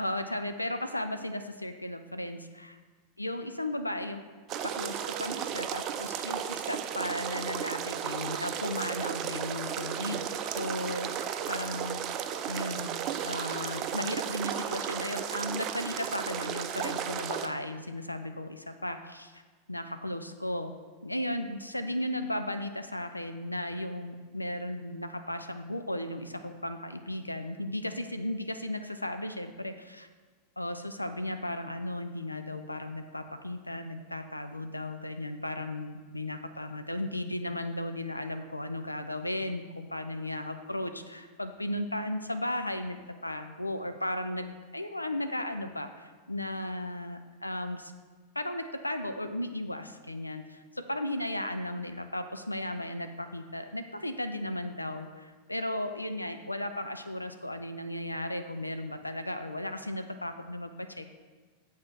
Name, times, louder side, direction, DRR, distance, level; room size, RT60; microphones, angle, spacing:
voice 1, 0.0-2.7 3.2-4.2 4.6-12.0 12.5-12.9 13.2-19.4 19.7-20.7 21.0-30.1 30.6-47.9 48.3-61.1, left 1 dB, 85° left, 8 dB, 0.4 m, -35 dB
sound 1, 4.5-17.5, right 9 dB, 35° right, 0.5 m, -34 dB
7.8 x 4.2 x 6.1 m, 1.4 s
figure-of-eight pair, 90°, 0 cm